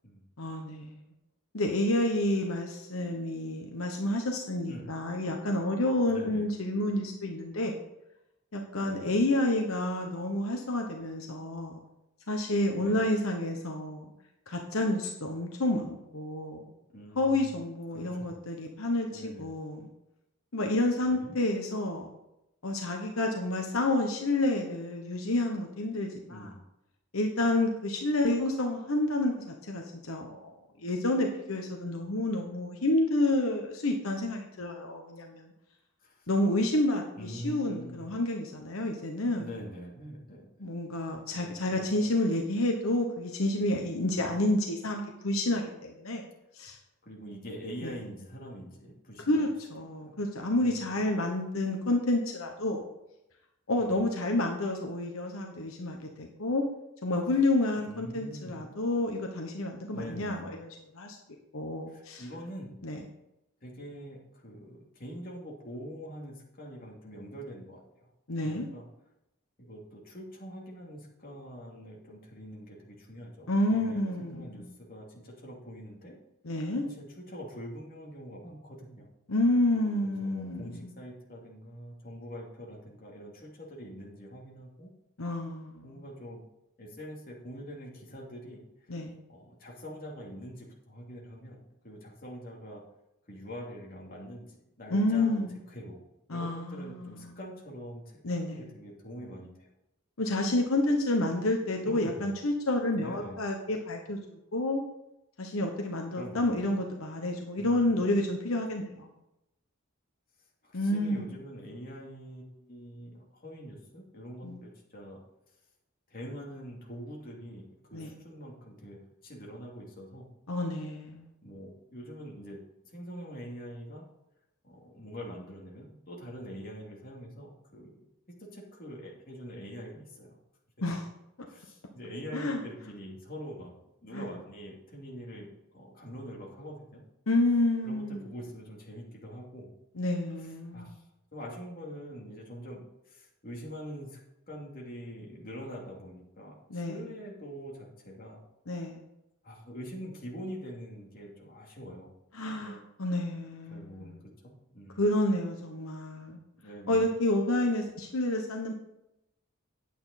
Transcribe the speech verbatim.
아 네. 근데 에이아이 말씀이 말씀을 음. 하셨으니까 이게 약간 어려운 네네. 질문일 수도 있는데 약간 네. 에이아이가 너무 활성화되면서 사실 네. 온라인상에서 가짜 뉴스도 엄청 많고 허위 음. 정보 이런 그렇죠. 것들이 판을 네네. 치고 뭐 이런 네. 상태에서 어 자기가 정말 쌓아온 신뢰를 유지하는 것도 힘들지만 음. 일단 그 신뢰를 형성한다는 것 자체가 진짜 어 예전에 비교해서는 너무너무 힘들 수 있다는 생각이 들어요. 왜냐하면 너무 의심받기 쉬운 그런 음. 환경이잖아요 이제는. 네네네네네. 뭔가 자기 자기가 진심을 얘기해도 그게 진심이 인지 아닌지 사람들이 불신하기 때문에 그리고 이게 네. 에이아이인지 사람인지 불신하기 그렇죠. 시작하니까. 그렇죠. 아무리 네. 잘 만든 콘텐츠라도 어 너무 네. 잘 만들어서 오히려 사람들이 의심하게 되고 정말 훌륭한 음. 콘텐츠라도 "이거 당신이 만든 거 맞냐?" 막 네네네. 이런 식으로 할 수도 있고. 이거는 네. 되게 그 개인정보 보호하는 습관이랑 좀 연결되는 것 같아요. 네. 뭔가 이것도 출처 확인하는 습관을 좀 들이는 게 되게 중요하죠. 에이아이가 생성한 음. 뉴스가 진짜처럼 보이는데 네. 사실 출처가 불분명한 경우가 많거든요. 그래서 공식 음. 사이트라든가 정부 발표라든가 이런 출처들이 있는지 확인하고 아. 뭔가 좀 에스엔에스에 공유되는 기사들이 네. 어 작성자가 있는지부터 확인을 하면 그리고 작성자가 그 유알엘이랑 맞는지 날짜도 음. 체크해 보고 이런 것들은 좀 아. 습관처럼 체크하는 게 네네. 되게 도움이 많이 돼요. 그럼 자신이 콘텐츠를 만들 때도 약간 출처를 네네. 명확하게 밝혀 주고 자신이 어떻게 만들었다 뭐 이런 그럼요. 것도 말해 주고 이런 음. 노력이 좀 필요하겠네요. 확실히 음. 요즘은 에이아이 허위 뉴스 요런 음. 것들 진짜 대응하는 도구들이 그 네. 수준만큼 되게 같이 늘어나고 있어서 아 네. 뭐 요즘은 인제 생성형 에이아이가 어 뭔가를 만들어내면 또 다른 에이아이를 사용해서 그 팩트 체크 에 해 주는 에이아이가 있어요. 그래서 이제 에이아이들끼리 서로 막 누가 맞니 틀리니를 어 갑론을 막 하거든요. 그런 것들 음. 보고 있으면 좀 재밌기도 하고 네. 아 좀 아쉬운 거는 이제 점점 의심하는 습관들이 늘어나다 보니까 네. 신뢰도 자체가 네. 아 의심은 기본이 되는 게 좀 아쉬워요. 이게 아 네. 결국은 그쵸? 음. 그러네요 정말. 어 네네. 이렇게 온라인에서 신뢰를 쌓는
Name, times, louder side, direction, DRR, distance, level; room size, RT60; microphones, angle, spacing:
voice 1, 0.4-1.0 1.5-7.8 8.5-11.8 12.3-14.0 14.5-16.7 17.2-19.9 20.5-22.1 22.6-26.5 27.1-29.3 29.7-30.5 30.8-35.5 36.3-39.5 40.6-46.2 46.5-46.8 47.8-47.9 49.3-52.8 53.7-56.6 57.0-60.7 60.9-61.2 61.5-62.2 62.8-63.0 68.3-68.7 73.5-74.7 76.4-76.8 79.3-80.9 85.2-85.9 88.9-89.1 94.9-95.6 96.3-97.3 98.2-98.6 100.2-104.8 105.4-109.1 110.7-111.3 114.4-114.6 117.9-118.1 120.5-121.3 130.8-131.0 132.3-132.6 134.1-134.2 137.3-138.2 140.0-141.0 146.7-147.0 148.7-149.0 152.3-154.2 155.0-156.4 156.9-158.7, left 1 dB, 85° left, 2 dB, 1.2 m, -29 dB
voice 2, 6.1-6.4 8.7-9.2 12.8-13.0 16.9-17.5 17.9-18.3 19.1-19.4 21.0-21.4 26.3-26.6 36.0-36.3 37.2-38.0 39.3-40.7 41.3-42.0 44.1-44.4 47.0-49.5 50.0-50.2 50.6-51.0 53.8-54.0 57.7-58.7 59.9-60.5 61.9-62.8 63.6-68.1 68.4-68.9 69.7-76.2 76.8-79.1 80.0-84.9 85.8-86.4 86.8-88.9 89.3-92.8 93.3-96.0 96.3-99.7 101.2-101.3 101.8-102.3 103.0-103.4 106.2-106.7 107.5-108.1 110.6-115.2 116.1-120.3 121.4-122.6 122.8-124.0 124.6-128.1 128.4-130.4 131.5-133.7 134.0-137.0 137.8-139.7 140.4-141.0 141.3-144.2 144.5-148.4 149.4-152.1 152.5-152.8 153.7-155.0 156.6-157.1, equal, 45° left, -3 dB, 2.7 m, -44 dB
9.5 x 8.6 x 4.2 m, 0.86 s
head